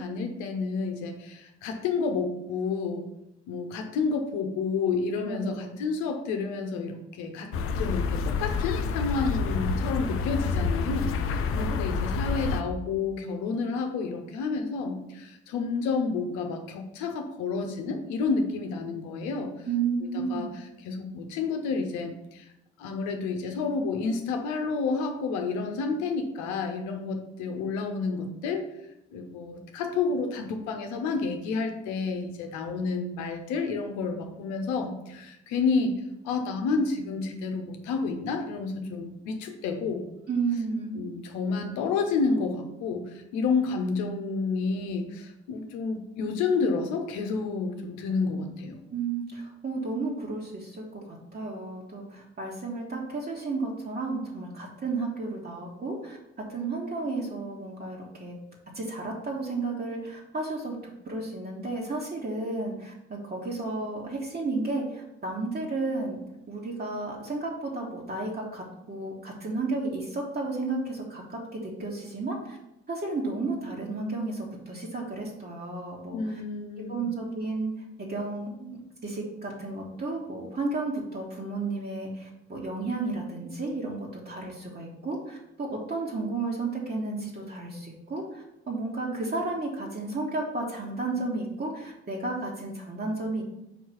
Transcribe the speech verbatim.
않을 때는 이제 같은 거 먹고 뭐 같은 거 보고 이러면서 같은 수업 들으면서 이렇게 같 좀 이렇게 똑같은 상황처럼 느껴지잖아요. 그런데 이제 사회에 나오고 결혼을 하고 이렇게 하면서 점점 뭔가 막 격차가 벌어지는 이런 느낌이 나는 거예요. 거기다가 음. 계속 뭐 친구들 이제 아무래도 이제 서로 뭐 인스타 팔로우하고 막 이런 상태니까 이런 것들 올라오는 것들 그리고 카톡으로 단톡방에서 막 얘기할 때 이제 나오는 말들 이런 걸 막 보면서 괜히 '아 나만 지금 제대로 못하고 있나?' 이러면서 좀 위축되고 음. 음 저만 떨어지는 것 같고 이런 감정이 음 좀 요즘 들어서 계속 좀 드는 것 같아요. 음. 어 너무 그럴 수 있을 것 같아요. 또 말씀을 딱 해 주신 것처럼 정말 같은 학교를 나오고 같은 환경에서 뭔가 이렇게 같이 자랐다고 생각을 하셔서 또 그럴 수 있는데, 사실은 어 거기서 핵심인 게, 남들은 우리가 생각보다 뭐 나이가 같고 같은 환경에 있었다고 생각해서 가깝게 느껴지지만, 사실은 너무 다른 환경에서부터 시작을 했어요. 뭐 음. 기본적인 배경 지식 같은 것도 뭐 환경부터 부모님의 뭐 영향이라든지 이런 것도 다를 수가 있고, 또 어떤 전공을 선택했는지도 다를 수 있고, 어 뭔가 그 사람이 가진 성격과 장단점이 있고 내가 가진 장단점이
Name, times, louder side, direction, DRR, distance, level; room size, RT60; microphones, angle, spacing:
voice 1, 0.0-3.1 3.5-7.5 7.7-19.5 20.1-20.5 20.8-22.4 22.8-28.7 29.1-35.9 36.2-40.1 40.9-48.8 76.1-77.1, left 4 dB, 60° left, 5 dB, 1.0 m, -30 dB
voice 2, 5.2-5.8 11.5-11.8 19.6-20.5 40.3-41.0 48.9-56.2 56.5-58.3 58.7-66.2 66.5-72.6 72.9-76.4 76.8-78.7 79.0-93.4, right 3 dB, 30° right, -3 dB, 1.5 m, -33 dB
sound 1, 7.5-12.6, left 5 dB, 45° left, 0.6 m, -28 dB
5.4 x 4.7 x 5.7 m, 0.86 s
figure-of-eight pair, 45°, 32 cm